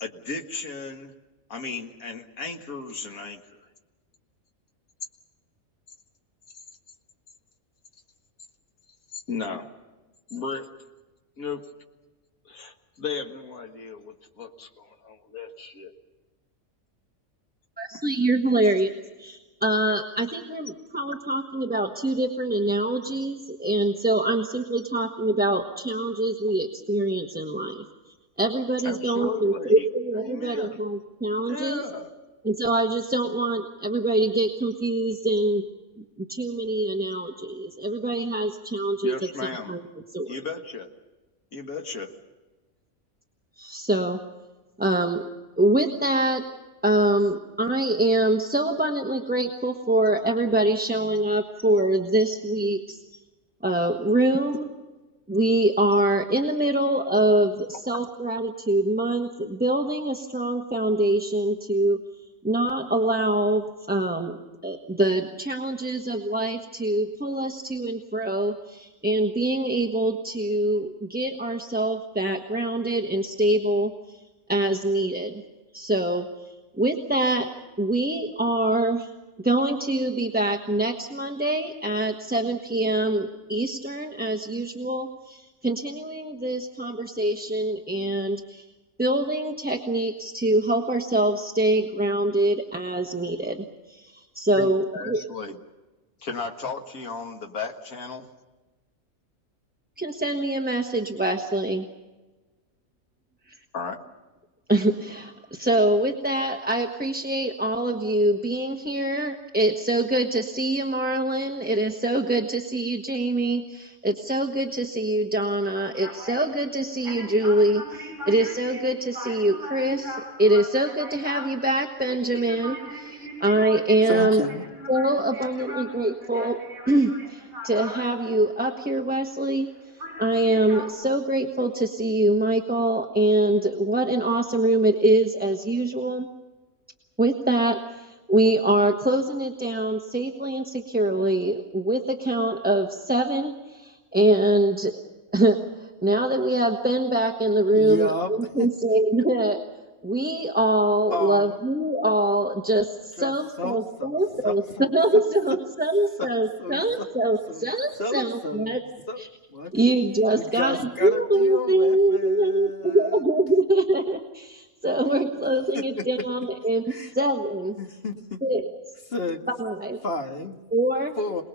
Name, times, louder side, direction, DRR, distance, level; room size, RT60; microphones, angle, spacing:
voice 1, 0.0-1.1 1.5-3.7 9.1-9.7 10.3-10.7 11.4-11.7 12.5-15.9 17.9-18.0 28.8-29.9 30.1-30.8 31.5-32.1 39.0-39.8 40.3-40.9 41.5-42.1 94.6-95.6 96.2-98.3 103.7-104.0, left 4 dB, 85° left, 2 dB, 2.1 m, -35 dB
voice 2, 17.8-18.9 19.2-27.8 28.4-31.8 32.4-35.7 36.0-39.3 39.7-39.8 40.1-40.3 43.6-44.2 44.8-45.3 45.6-46.5 46.8-53.0 53.6-54.7 55.3-62.0 62.4-64.4 64.6-74.2 74.5-75.3 75.7-76.3 76.8-77.5 77.8-79.1 79.4-88.6 89.0-95.2 100.0-101.9 104.7-124.4 124.9-126.6 126.9-129.7 130.2-136.3 137.2-144.9 145.3-149.6 150.0-158.8 159.2-159.3 159.7-167.7 168.4-168.7 169.6-170.0 170.7-171.1, right 1 dB, 5° right, 2 dB, 1.1 m, -24 dB
sound 1, 115.7-129.7 130.0-130.9, equal, 45° right, 5.7 m, -39 dB
voice 3, 124.1-124.6 147.7-148.3 148.6-148.7 151.1-151.6 153.2-153.3 153.6-154.2 154.4-154.9 156.2-156.3 156.6-157.1 157.5-157.7 158.0-158.8 159.1-159.2 159.5-159.7 160.3-163.2 165.7-166.0 166.9-167.1 167.8-168.4 169.1-169.4 170.0-170.6 171.2-171.4, left 2 dB, 45° left, 3 dB, 2.1 m, -31 dB
28.0 x 20.0 x 6.9 m, 1.2 s
omnidirectional pair, 1.4 m